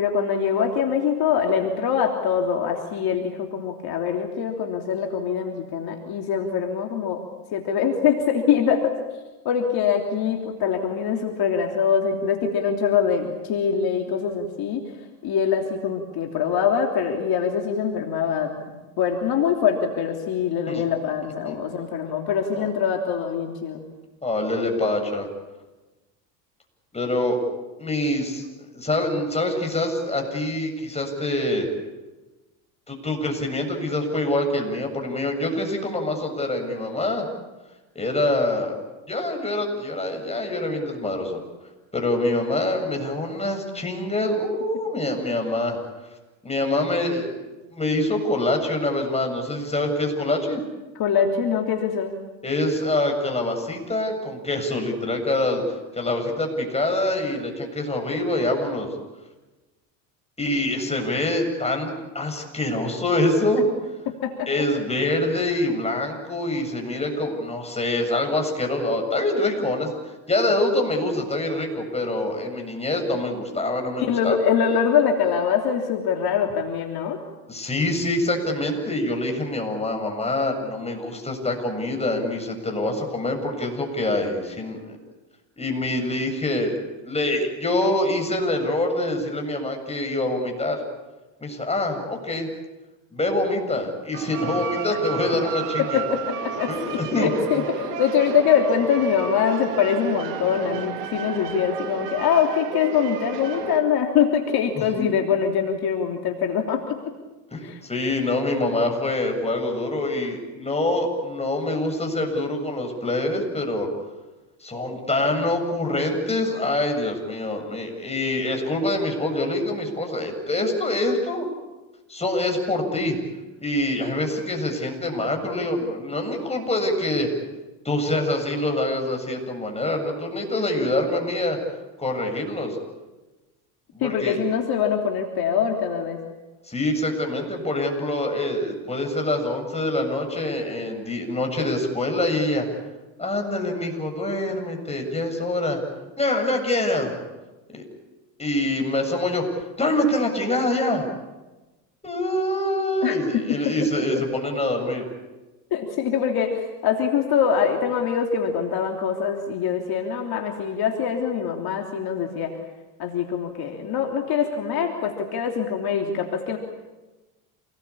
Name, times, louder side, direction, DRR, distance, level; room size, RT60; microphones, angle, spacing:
voice 1, 0.0-7.2 7.5-9.0 9.4-14.9 15.2-18.6 19.0-23.8 50.9-52.1 64.1-64.4 74.0-77.2 95.9-107.1 107.6-107.8 134.0-136.2 153.0-153.6 155.7-162.5 163.0-166.6, left 7 dB, 55° left, 2 dB, 3.2 m, -23 dB
voice 2, 24.2-25.3 26.9-27.4 27.8-28.5 28.7-31.7 32.9-37.3 37.9-38.7 39.1-41.4 41.9-45.8 46.4-47.3 47.7-50.6 52.4-58.9 60.4-63.6 64.5-74.4 77.5-85.0 85.6-86.7 87.0-90.8 91.4-92.5 93.1-96.0 96.7-97.3 104.7-105.1 107.5-113.9 114.6-121.5 122.1-123.2 123.6-127.3 127.8-131.6 132.0-132.8 133.9-134.4 136.7-142.7 143.2-145.8 146.2-147.2 147.7-147.8 148.4-149.4 149.8-151.0 152.0-155.1, left 1 dB, 15° left, 3 dB, 7.6 m, -25 dB
sound 1, 94.1-103.8, right 8 dB, 85° right, 2.8 m, -32 dB
28.0 x 20.0 x 8.6 m, 1.1 s
hypercardioid pair, 85°, 45 cm